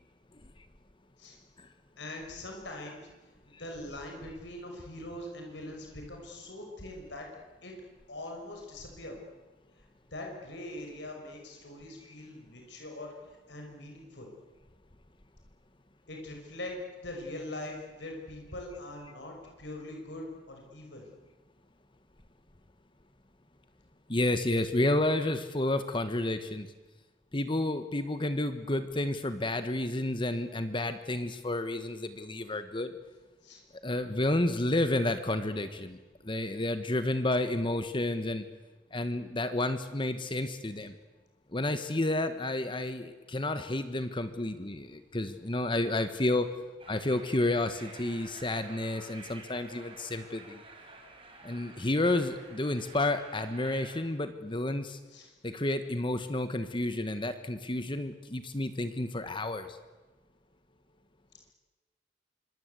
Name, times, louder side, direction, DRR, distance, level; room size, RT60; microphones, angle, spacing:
voice 1, 2.0-3.0 3.5-7.3 7.6-7.7 8.1-9.2 9.8-9.9 10.1-14.3 16.1-21.1 33.4-33.6 55.1-55.3, left 1 dB, 70° left, 1 dB, 6.1 m, -42 dB
voice 2, 24.1-26.7 27.3-32.9 33.8-36.0 36.2-38.4 38.9-40.9 41.5-46.5 46.9-50.6 51.4-55.0 55.4-59.7, left 1 dB, 25° left, 10 dB, 1.4 m, -30 dB
sound 1, 46.8-54.0, right 3 dB, 30° right, 5.6 m, -50 dB
27.0 x 25.0 x 8.2 m, 1.2 s
head